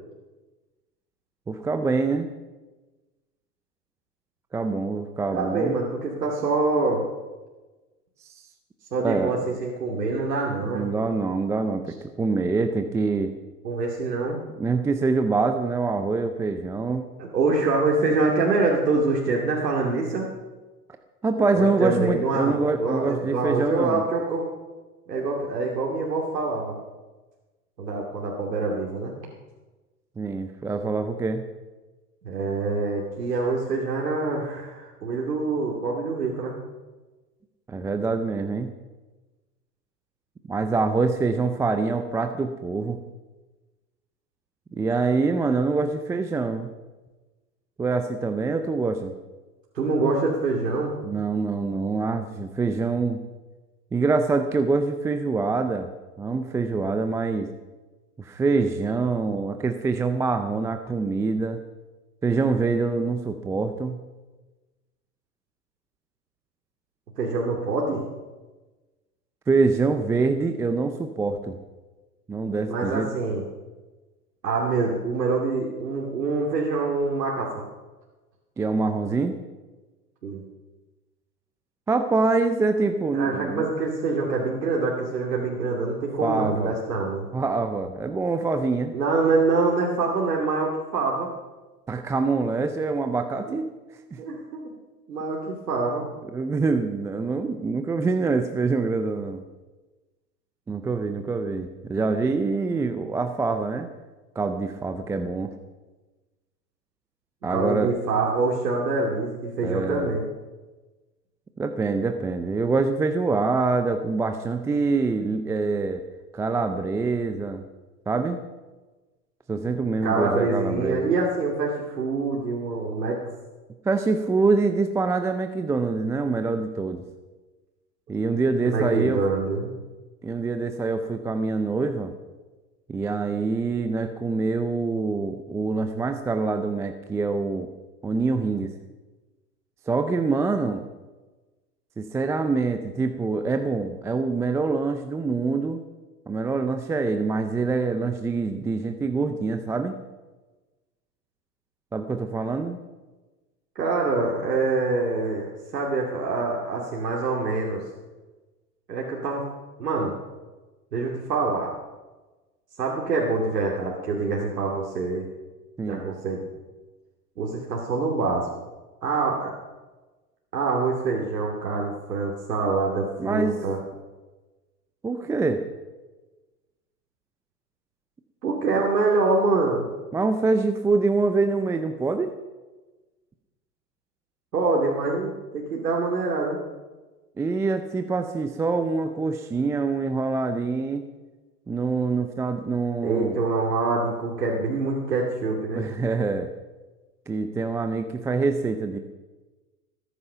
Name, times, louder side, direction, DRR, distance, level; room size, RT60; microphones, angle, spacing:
voice 1, 1.5-2.3 4.5-5.8 8.2-8.5 9.0-9.4 10.7-13.3 14.6-17.1 21.2-24.0 30.2-31.4 37.7-38.7 40.5-43.0 44.7-46.7 47.8-49.1 51.0-53.2 53.9-55.9 56.2-57.5 58.2-61.6 62.2-64.0 69.5-71.6 72.3-73.1 78.6-79.3 81.9-83.7 86.2-86.7 87.3-88.9 91.9-93.7 94.1-94.2 96.3-99.4 100.7-103.9 104.4-105.5 107.4-107.9 109.6-110.1 111.6-116.0 116.3-117.6 118.1-118.4 119.5-121.1 123.8-127.0 128.1-129.2 130.2-132.1 132.9-137.7 138.0-138.7 139.9-140.9 142.0-145.8 146.3-149.9 151.9-152.8 165.8-166.0 173.2-173.6 175.0-175.6 178.7-178.8 180.1-182.3 187.4-191.1 191.7-193.4 195.8-196.5 197.3-199.0, right 4 dB, 5° right, 8 dB, 0.4 m, -25 dB
voice 2, 5.3-7.0 8.9-10.9 13.6-14.4 17.2-20.3 21.5-24.5 25.1-26.8 27.8-29.1 32.2-36.5 49.7-51.0 67.2-68.0 72.7-73.4 74.4-77.5 80.2-80.4 83.1-87.3 88.9-91.3 94.2-94.6 95.1-96.0 107.5-110.3 120.0-123.2 128.6-129.7 153.8-157.8 158.9-159.4 159.8-160.1 160.9-161.7 162.8-165.2 165.9-166.4 167.4-168.5 169.0-169.5 170.5-173.8 178.4-179.9 184.5-186.6 193.0-195.9, right 3 dB, 85° right, -2 dB, 2.7 m, -25 dB
19.0 x 10.0 x 5.8 m, 1.2 s
hypercardioid pair, 110°, 47 cm